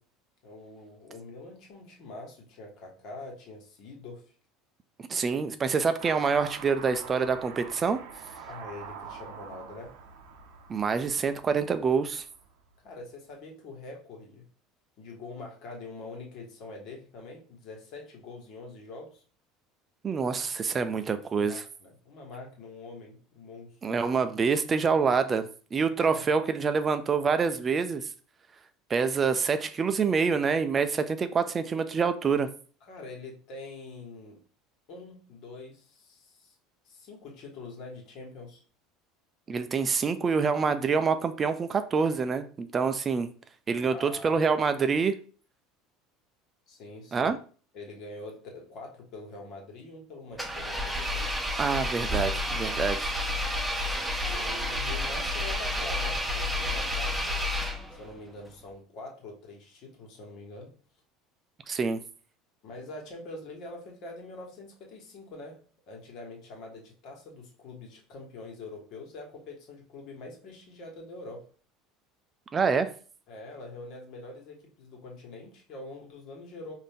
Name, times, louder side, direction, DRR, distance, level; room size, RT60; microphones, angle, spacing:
voice 1, 0.4-4.2 8.5-9.9 12.8-14.5 15.0-19.2 21.4-23.7 25.8-26.2 32.8-34.4 34.9-36.5 36.8-38.6 43.9-44.3 46.7-47.3 47.7-51.3 53.7-57.5 57.9-60.7 62.6-65.6 65.9-71.4 73.3-76.7, left 2 dB, 50° left, 0 dB, 1.6 m, -44 dB
voice 2, 5.0-8.0 10.7-12.2 20.0-21.6 23.8-28.1 28.9-32.5 39.5-43.3 43.7-45.1 47.1-47.4 51.6-53.1 61.7-62.0 72.5-72.9, right 5 dB, 30° right, 9 dB, 0.4 m, -26 dB
Car passing by / Accelerating revving vroom, 6.0-12.6, right 6 dB, 65° right, 0.7 m, -45 dB
Engine, 50.3-58.1, left 1 dB, 5° right, 0.8 m, -30 dB
5.0 x 2.7 x 3.6 m, 0.41 s
figure-of-eight pair, 70°, 0 cm